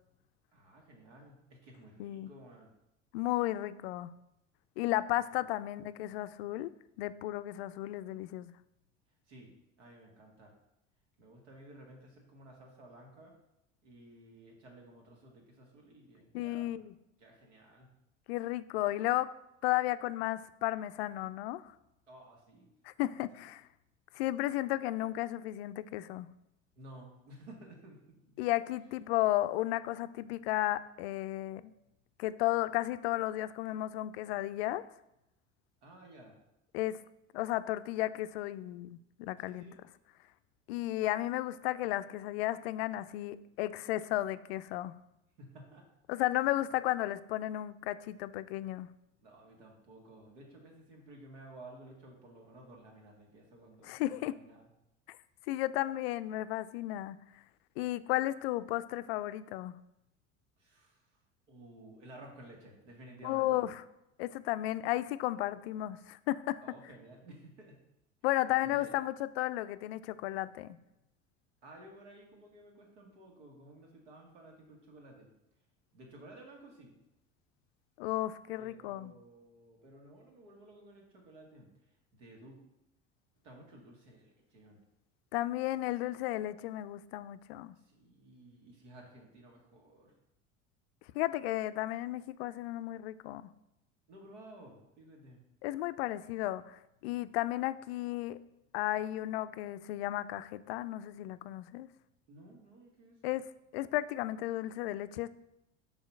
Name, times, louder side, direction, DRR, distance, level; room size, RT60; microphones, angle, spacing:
voice 1, 0.5-2.7 4.9-5.5 9.3-10.5 11.2-13.3 13.8-16.8 17.2-17.9 22.1-22.7 23.3-23.4 26.7-28.4 35.8-36.4 39.4-39.8 45.4-45.9 46.4-46.7 49.2-54.7 60.6-61.2 61.5-63.6 66.6-67.8 68.6-69.0 71.6-75.3 75.9-76.9 78.6-82.6 83.4-84.8 87.7-90.1 94.1-95.4 102.3-103.3, right 1 dB, 65° right, 0 dB, 1.9 m, -54 dB
voice 2, 2.0-2.3 3.1-4.1 4.8-6.7 7.0-8.6 16.3-16.9 18.3-19.3 19.6-21.7 22.8-23.6 24.1-26.3 28.4-31.7 32.2-34.8 36.7-37.0 37.3-39.6 40.7-44.9 46.1-48.9 53.8-54.4 55.1-55.2 55.5-57.2 57.8-59.7 63.2-63.7 64.2-66.6 68.2-70.8 78.0-79.1 85.3-87.7 91.1-93.5 95.6-98.4 98.7-101.9 103.2-103.4 103.7-105.3, left 15 dB, 55° left, 14 dB, 0.4 m, -34 dB
5.5 x 4.1 x 5.9 m, 0.87 s
figure-of-eight pair, 70°, 38 cm